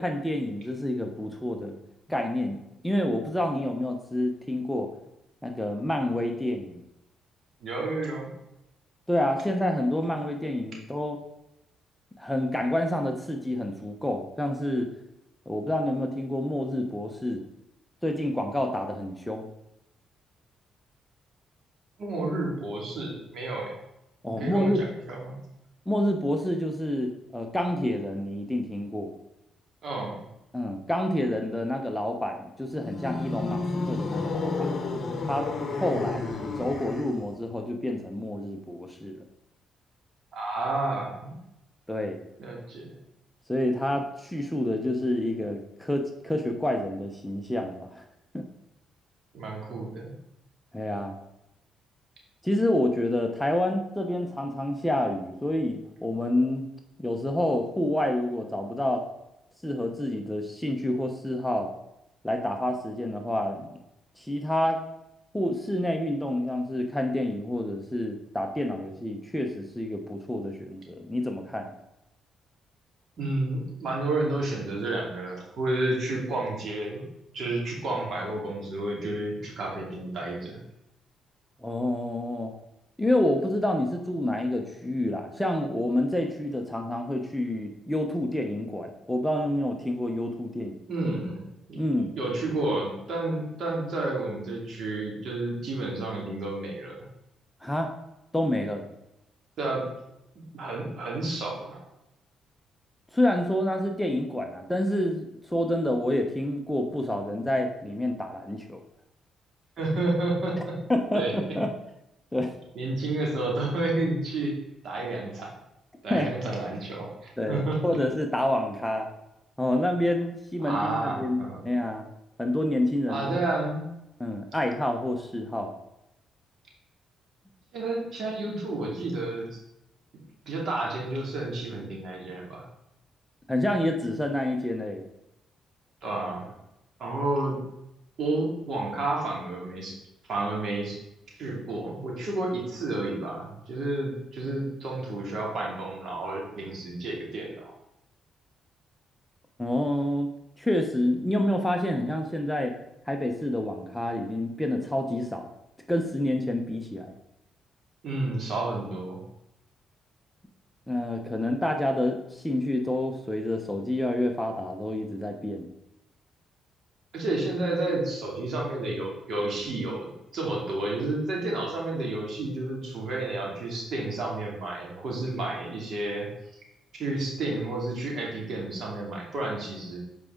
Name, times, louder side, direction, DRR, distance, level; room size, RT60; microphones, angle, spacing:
voice 1, 0.0-1.7 2.1-2.6 2.8-4.9 5.4-6.8 9.1-11.2 12.2-14.9 15.5-17.4 18.0-19.5 24.2-24.9 25.9-29.1 30.5-34.8 35.2-36.2 36.6-39.2 41.9-42.2 43.5-48.0 48.3-48.5 50.7-51.2 52.4-56.6 57.0-59.0 59.6-61.7 62.2-63.7 64.2-64.8 65.3-71.7 81.6-82.5 83.0-90.8 91.7-92.1 97.6-97.9 98.3-98.8 103.1-108.8 110.9-111.7 112.3-112.5 116.1-116.3 117.4-119.1 119.6-122.1 122.4-123.3 124.2-125.7 133.5-135.1 149.6-150.3 150.6-152.7 153.1-155.5 155.9-157.1 160.9-165.7, left 1 dB, 5° left, 4 dB, 0.8 m, -28 dB
voice 2, 7.6-8.3 22.0-23.8 24.3-25.4 29.8-30.2 36.0-36.1 40.3-41.4 42.4-42.9 49.3-50.1 73.2-77.0 77.3-80.6 90.9-91.8 92.2-96.9 99.6-99.9 100.5-101.8 109.8-110.8 111.1-111.3 112.7-114.5 114.8-115.5 116.0-117.8 120.6-121.6 123.1-123.8 127.7-129.4 130.5-132.6 136.0-136.6 137.0-137.6 138.2-140.0 140.3-141.0 141.3-147.7 158.0-159.2 167.1-170.1 170.3-176.3 176.9-180.0, right 2 dB, 60° right, -1 dB, 2.4 m, -31 dB
sound 1, 32.7-37.4, left 3 dB, 45° left, 1.1 m, -31 dB
7.5 x 4.8 x 3.8 m, 0.86 s
cardioid pair, 90°, 0 cm